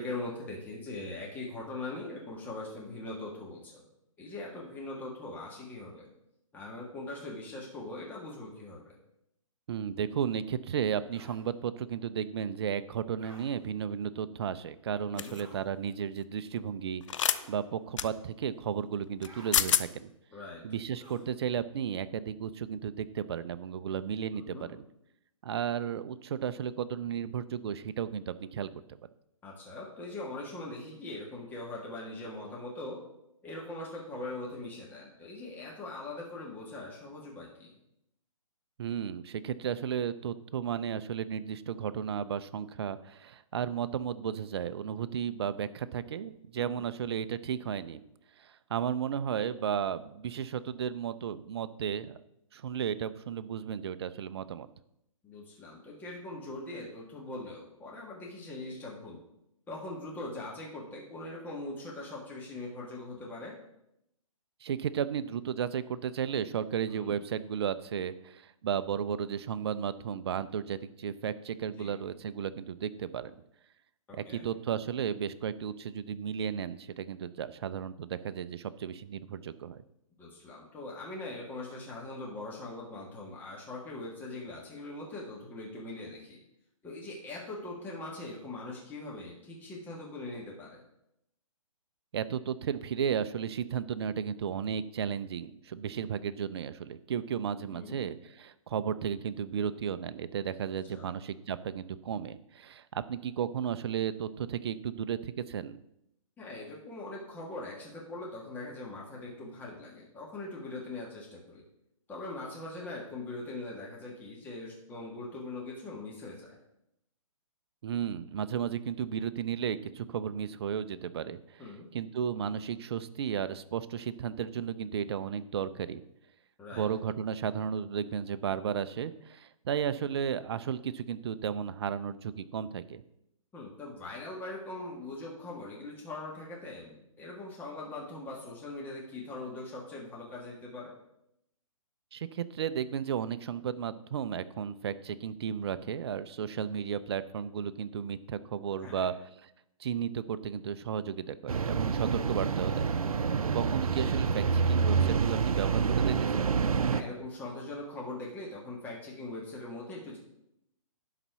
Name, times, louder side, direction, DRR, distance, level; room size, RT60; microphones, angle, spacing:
voice 1, 0.0-3.9 4.2-6.1 6.5-9.0 15.1-15.4 20.3-20.6 24.3-24.7 29.4-33.0 33.4-37.7 46.6-46.8 55.2-59.2 59.7-63.5 66.9-67.2 71.8-71.9 74.1-74.5 80.2-86.4 86.8-90.8 97.7-98.0 100.9-101.1 106.4-111.6 112.1-116.6 121.6-121.9 126.6-126.9 133.5-140.9 148.8-149.1 156.9-160.2, left 2 dB, 10° left, -3 dB, 1.6 m, -41 dB
voice 2, 9.7-20.1 20.6-24.8 25.4-28.7 38.8-48.0 48.4-52.2 52.5-54.7 64.6-73.3 74.1-79.8 92.1-105.8 117.8-126.0 126.7-133.0 142.1-149.5 149.8-152.9 153.5-156.5, right 8 dB, 50° right, 14 dB, 0.6 m, -34 dB
sound 1, 11.1-11.4 13.2-13.5 15.3-15.6 17.2-17.6 19.2-19.6 21.0-21.3, right 1 dB, 15° right, 2.9 m, -52 dB
sound 2, 15.2-15.4 17.1-17.4 18.0-18.1 19.2-19.3 19.5-19.9, left 8 dB, 60° left, 0.5 m, -27 dB
sound 3, 151.5-157.0, right 6 dB, 90° right, 0.6 m, -27 dB
11.0 x 4.2 x 6.8 m, 0.79 s
hypercardioid pair, 150°, 18 cm